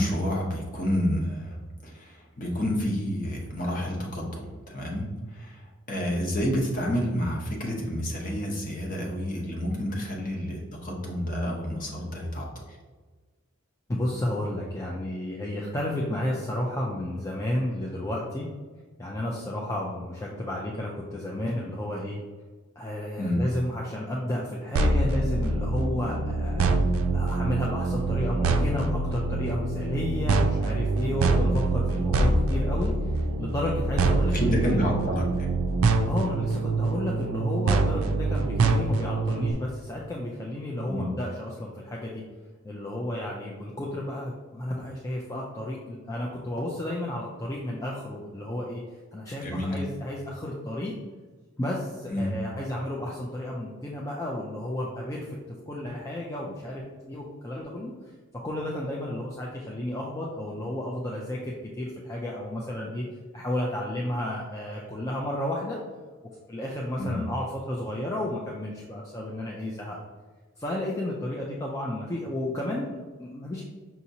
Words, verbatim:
المشروع بيكون بيكون في مراحل تقدُّم تمام، آآ إزاي بتتعامل مع فكرة المثالية الزيادة أوي اللي ممكن تخلّي التقدُّم ده أو المسار ده يتعطّل؟ بُص هاقول لك، يعني هي اختلفت معايا الصراحة من زمان لدلوقتي، يعني أنا الصراحة مش هاكدب عليك أنا كنت زمان اللي هو إيه، آآ إمم. لازم عشان أبدأ في الحاجة لازم اللي هو آآ أعملها بأحسن طريقة ممكنة، بأكتر طريقة مثالية، مش عارف إيه، وأفضل أفكّر في الموضوع كتير أوي، لدرجة عايز أقول لك أكيد ده كان إن بيعطّلك يعني. آه، أنا لسه كنت هاقول لك اللي هو ده ده كان بيخلّيني ما بيعطّلنيش بس، ساعات كان بيخلّيني اللي هو ما إمم. أبدأش أصلًا في الحاجة دي، اللي هو يعني من كتر بقى ما أنا بقى شايف بقى الطريق ال أنا كنت بابُص دايمًا على الطريق من آخره، اللي هو إيه، أنا شايف بقى جميل عايز جدًا. عايز آخر الطريق، بس إمم. آآ عايز أعمله بأحسن طريقة ممكنة بقى، واللي هو أبقى perfect في كل حاجة ومش عارف إيه والكلام ده كلّه، فكل ده كان دايمًا اللي هو ساعات يخلّيني أحبط، أو اللي هو أفضل أذاكر كتير في الحاجة، أو مثلًا إيه، أحاول أتعلّمها آآ كلّها مرّة واحدة، وفي الآخر مثلًا إمم. أقعد فترة صغيّرة وما أكمّلش بقى بسبب إن أنا إيه، زهقت. فلقيت إن الطريقة دي طبعًا ما في وكمان ما فيش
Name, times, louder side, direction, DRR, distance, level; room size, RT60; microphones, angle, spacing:
voice 1, 0.0-5.6 5.9-12.6 23.2-23.4 34.3-35.5 40.9-41.1 49.4-49.8 52.1-52.3 67.0-67.1, equal, 40° left, -1 dB, 0.9 m, -29 dB
voice 2, 13.9-18.5 19.0-22.2 22.8-26.7 27.1-34.8 36.0-42.2 42.6-48.8 49.1-50.9 51.6-55.2 55.7-57.9 58.3-63.0 63.3-65.8 66.5-70.0 70.6-73.6, left 1 dB, 15° left, -3 dB, 0.3 m, -32 dB
sound 1, 24.8-39.5, right 3 dB, 85° right, 0.4 m, -25 dB
5.7 x 2.8 x 2.7 m, 1.4 s
head